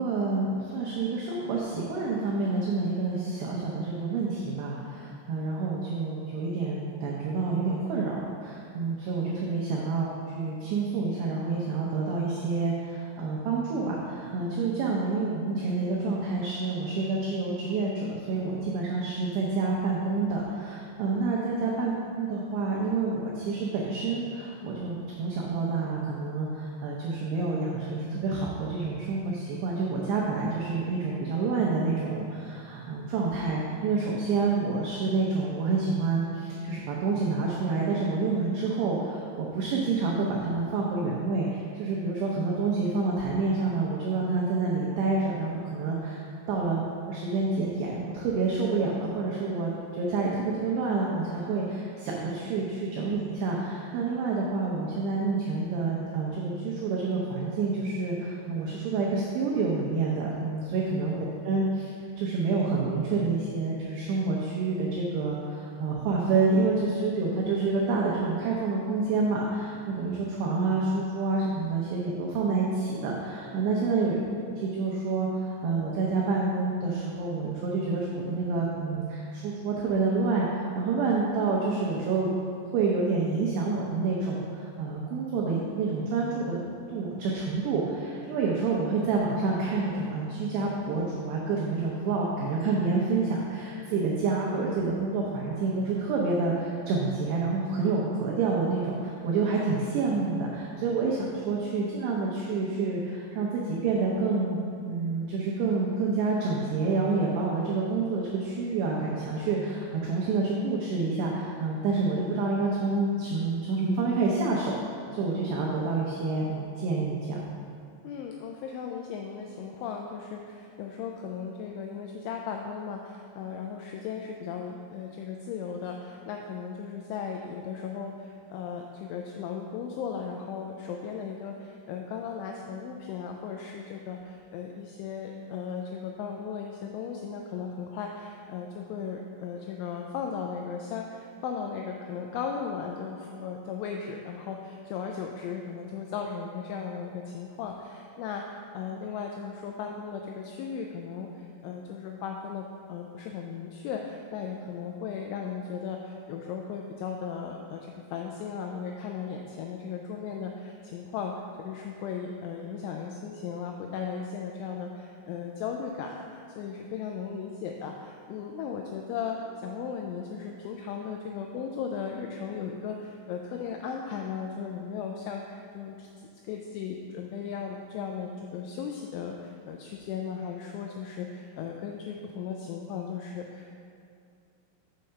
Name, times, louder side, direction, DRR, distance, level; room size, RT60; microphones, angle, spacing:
voice 1, 0.0-46.8 47.1-61.2 61.4-82.3 82.7-86.6 86.9-114.8 115.1-117.4, right 3 dB, 90° right, -3 dB, 2.4 m, -28 dB
voice 2, 118.0-183.8, left 6 dB, 85° left, 2 dB, 2.7 m, -36 dB
6.4 x 6.4 x 5.7 m, 2.4 s
omnidirectional pair, 5.9 m